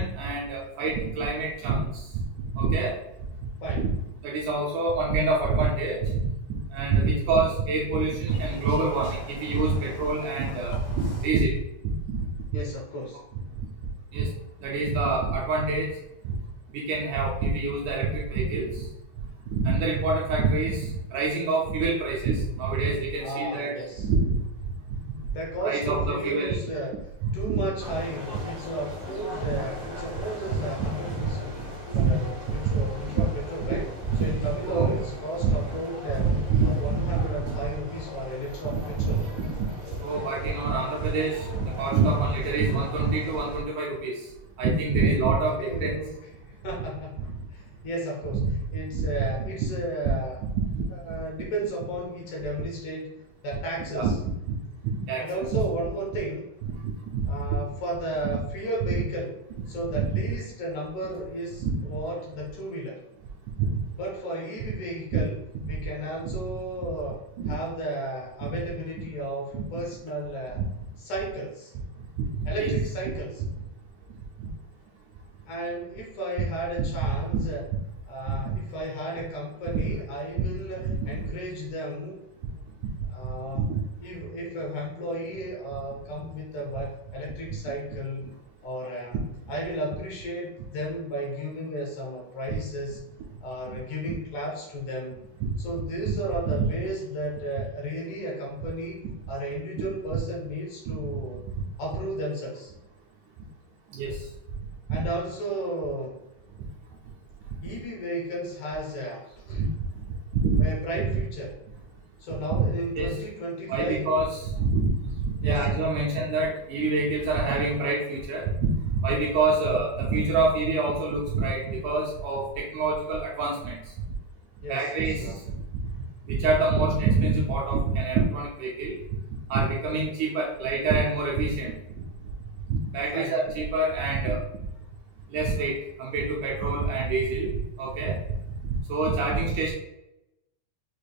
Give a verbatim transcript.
and uh, fight climate change. Okay, fine. That is also one kind of advantage, and which cause air pollution and global warming if we use petrol and uh, diesel. Yes, of course. Yes, that is the advantage we can have if we use the electric vehicles. Another important factor is rising of fuel prices. Nowadays, we can see Ah, that yes. The cost price of of the fuel fuel. is uh, too much high. It's uh, food, uh, it supposes uh, it's, uh, petrol, petrol, petrol, right? So in Tamil Nadu, it's cost about uh, uh, one hundred five rupees for a liter of petrol. So, but in our Andhra Pradesh, the cost of one liter is one twenty to one twenty-five rupees. I think there is a lot of difference. Yes, of course. It's uh, it's uh, uh, depends upon each and every state the Yeah, taxes. And taxes. also one more thing, uh, for the fuel vehicle, so the least number is what the two wheeler. But for E V vehicle, we can also have the availability of personal uh, cycles, electric Yes. cycles. And if I had a chance, uh, if I had a company, I will encourage them. Uh, if, if an employee uh, come with a bi- electric cycle, or um, I will appreciate them by giving uh, some prizes or giving claps to them. So these are all the ways that uh, really a company or an individual person needs to approve themselves. Yes. And also E V vehicles has a, a bright future. So now in Yes. Why? twenty twenty-five, Because yeah, as yes, you have mentioned that E V vehicles are having bright future. Why? Because uh, the future of E V also looks bright because of technological advancements. yes, yes, Batteries, which are the most expensive part of an electronic vehicle, are becoming cheaper, lighter, and more efficient. Batteries fine. are cheaper and uh, less weight compared to petrol and diesel. Okay, so charging stations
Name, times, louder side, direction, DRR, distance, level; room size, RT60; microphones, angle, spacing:
voice 1, 0.0-2.2 2.5-2.9 3.8-3.9 4.2-6.2 6.5-11.5 11.8-12.3 14.1-14.3 14.6-15.9 16.3-16.4 16.7-18.9 19.5-23.8 24.0-24.4 25.6-26.6 27.2-27.6 30.5-30.9 31.2-31.3 31.9-32.1 32.5-32.6 33.1-33.2 33.7-33.8 34.1-34.9 35.4-35.6 36.2-37.6 38.7-39.7 40.0-44.2 44.6-46.0 48.3-48.5 48.9-49.0 50.4-50.8 53.9-54.1 54.5-54.6 54.8-55.6 57.1-57.3 60.0-60.1 61.6-61.8 63.6-63.8 65.1-65.2 66.3-66.4 67.4-67.6 69.5-69.6 72.2-72.8 74.4-74.5 78.3-78.6 80.8-81.0 83.5-83.8 96.5-96.6 100.9-101.0 103.9-104.2 104.9-105.0 109.6-109.7 110.3-110.6 113.0-113.2 113.7-123.8 124.7-125.3 126.3-129.0 129.5-131.7 132.7-134.4 135.3-137.5 137.8-138.2 138.9-139.7, right 3 dB, 80° right, -2 dB, 1.9 m, -26 dB
atmosphere - exteriour park, 8.3-11.3, equal, 90° left, 2.9 m, -42 dB
voice 2, 12.5-13.2 23.2-24.1 25.3-27.0 27.3-31.5 31.9-33.9 34.2-36.3 36.6-39.2 42.1-42.2 45.0-45.2 45.6-48.4 48.7-50.4 50.9-54.2 55.2-56.5 57.3-59.3 59.7-63.0 64.0-65.4 65.7-70.6 71.0-71.7 72.5-73.4 75.5-77.7 78.1-82.3 83.1-83.7 84.0-88.3 88.6-89.2 89.5-93.0 93.4-95.2 95.6-101.5 101.8-102.7 104.9-106.2 107.6-109.7 110.6-111.6 112.2-114.2 115.4-115.7 116.0-116.1 124.6-125.4 133.1-133.4, right 1 dB, 75° left, -1 dB, 2.0 m, -34 dB
sound 1, 27.8-43.6, left 1 dB, 55° right, 1.4 m, -39 dB
6.3 x 3.4 x 2.3 m, 0.86 s
omnidirectional pair, 4.0 m